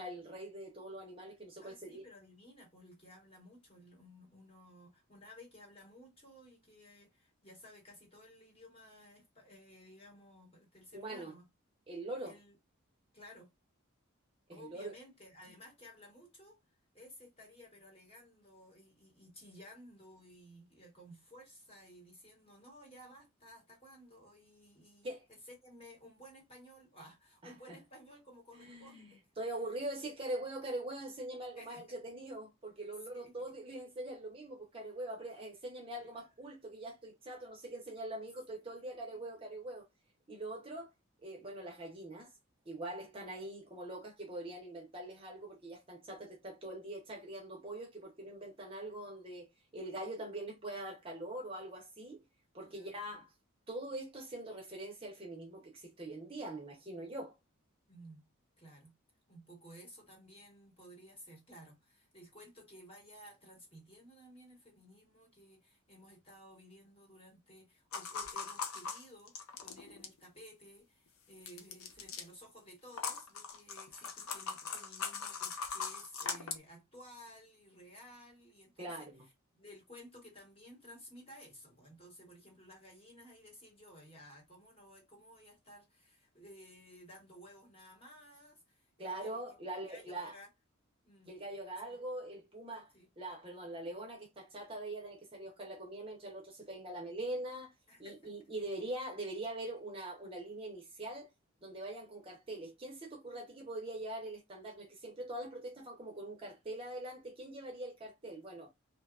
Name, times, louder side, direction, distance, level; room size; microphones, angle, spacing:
voice 1, 0.0-2.0 10.9-11.3 11.9-12.3 14.5-14.9 25.0-25.2 27.4-27.5 28.7-39.8 40.3-40.9 41.2-42.3 42.7-49.5 49.7-52.2 52.5-53.3 53.7-57.3 78.8-79.1 89.0-90.3 91.3-97.7 98.0-101.3 101.6-108.7, right 1 dB, 25° right, 0.6 m, -43 dB
voice 2, 1.6-11.5 12.2-12.6 13.1-13.5 14.5-16.6 16.9-29.2 31.5-32.0 33.1-33.5 36.0-36.3 39.1-39.2 52.6-53.0 57.9-58.2 58.6-59.0 59.3-79.1 79.5-90.5 91.0-91.3 91.9-92.0 92.9-93.1 97.9-98.3, equal, 25° left, 1.1 m, -56 dB
sound 1, 67.9-70.2 71.5-72.2 72.9-76.6, left 5 dB, 80° left, 0.5 m, -40 dB
2.8 x 2.2 x 2.3 m
head